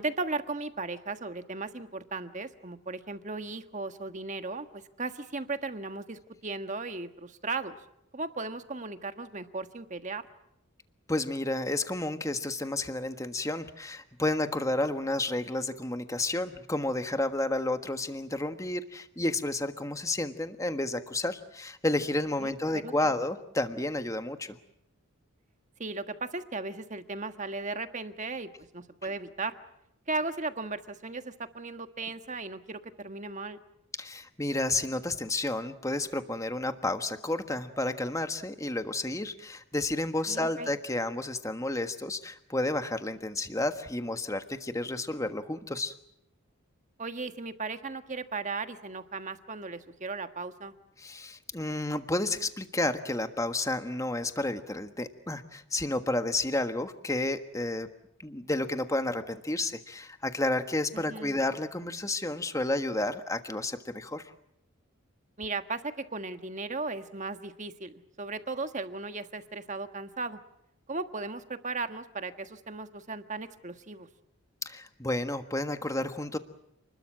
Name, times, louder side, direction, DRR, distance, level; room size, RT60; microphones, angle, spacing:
voice 1, 0.0-7.8 8.1-10.2 22.4-22.9 25.8-29.6 30.1-33.6 40.3-40.7 47.0-50.7 60.9-61.4 65.4-70.4 70.9-74.1, right 3 dB, 35° right, 8 dB, 1.5 m, -36 dB
voice 2, 11.1-24.6 29.0-29.1 34.0-45.9 51.0-57.9 58.2-64.2 74.6-76.4, left 2 dB, 15° left, 8 dB, 1.4 m, -31 dB
29.5 x 21.0 x 7.5 m, 0.80 s
head